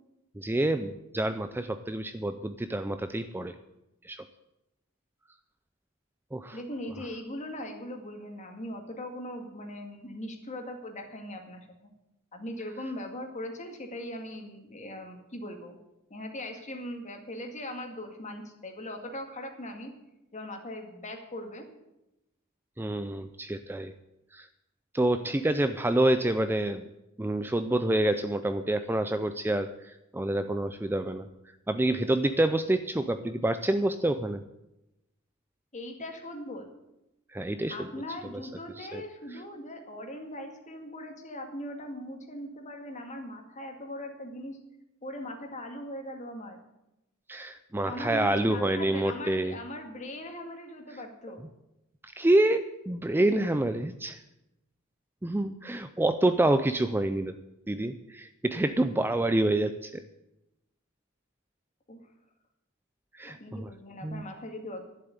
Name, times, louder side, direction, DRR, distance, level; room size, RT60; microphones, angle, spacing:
voice 1, 0.4-3.5 4.0-4.2 6.3-6.6 22.8-23.9 24.3-24.5 24.9-26.8 27.2-31.3 31.7-34.4 37.3-37.9 38.3-38.4 38.8-39.0 47.3-49.5 52.0-54.2 55.2-57.3 57.7-60.0 63.1-63.7 64.0-64.2, right 1 dB, 10° right, 10 dB, 0.4 m, -27 dB
voice 2, 6.5-11.7 12.3-15.8 16.1-19.9 20.3-21.7 35.7-36.7 37.7-44.6 45.0-46.6 47.8-51.4 61.9-62.0 63.2-64.8, left 1 dB, 35° left, 4 dB, 2.1 m, -40 dB
11.0 x 7.6 x 9.5 m, 0.91 s
head